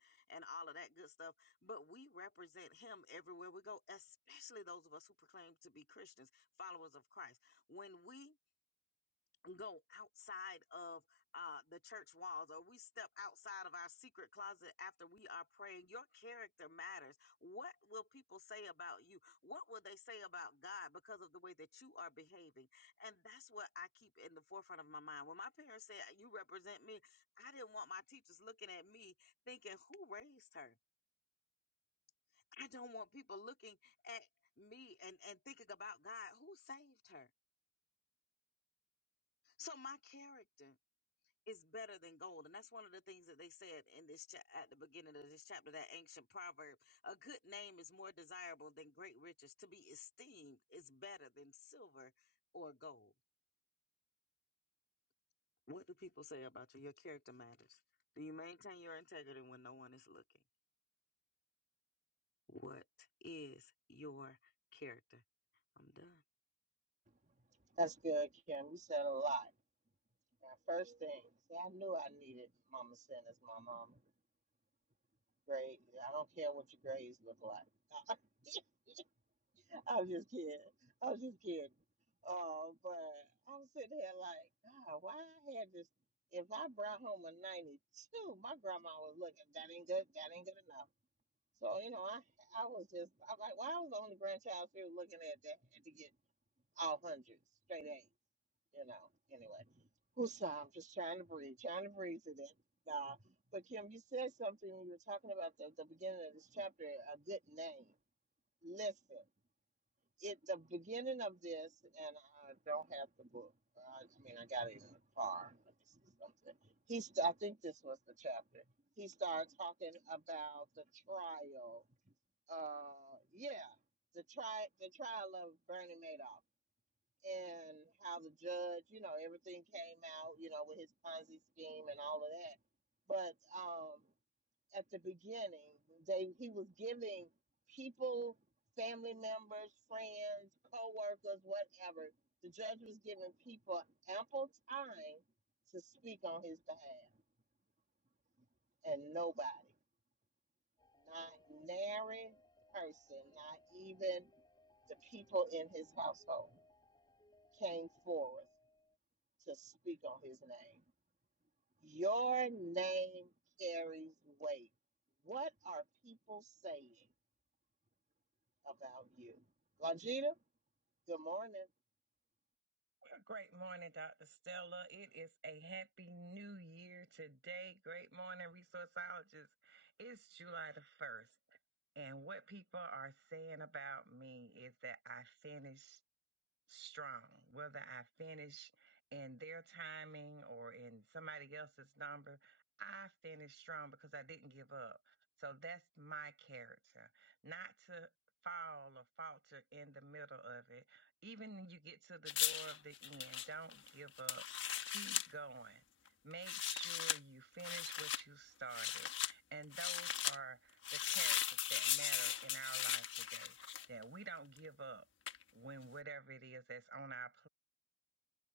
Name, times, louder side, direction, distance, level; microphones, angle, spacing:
voice 1, 0.0-8.4 9.4-30.8 32.5-34.3 34.6-37.3 39.5-40.8 41.5-52.1 52.5-53.1 55.7-57.8 58.2-60.2 62.5-65.2 65.8-66.2, left 4 dB, 55° left, 3.7 m, -52 dB
voice 2, 67.8-69.5 70.4-74.0 75.5-77.6 77.9-78.2 78.4-78.6 78.9-79.0 79.7-80.7 81.0-81.7 82.2-85.9 86.3-90.9 91.6-92.2 92.5-96.1 96.8-97.4 97.7-98.0 98.7-99.8 100.2-102.5 102.9-103.2 103.5-107.9 108.6-109.2 110.2-113.5 113.8-115.6 116.0-116.5 116.9-118.6 119.0-121.8 122.5-123.7 124.1-126.4 127.2-132.6 133.1-134.0 134.7-137.3 137.7-138.3 138.8-142.1 142.4-145.2 145.7-147.1 148.8-149.7 151.1-152.3 152.7-154.3 155.0-156.6 157.5-158.5 159.5-160.8 161.8-163.3 163.6-164.7 165.2-166.9 168.6-169.4 169.8-170.4 171.1-171.7, right 2 dB, 40° right, 1.5 m, -44 dB
sound 1, 150.8-159.0, left 2 dB, 20° left, 6.6 m, -70 dB
voice 3, 173.0-181.3 182.0-186.0 186.7-198.1 198.4-205.8 206.2-215.1 215.5-217.5, right 4 dB, 65° right, 5.5 m, -50 dB
sound 2, 202.3-205.3 206.3-207.2 207.6-208.2 208.7-209.3 209.7-210.4 210.8-214.0 215.3-215.4, left 12 dB, 75° left, 1.4 m, -38 dB
head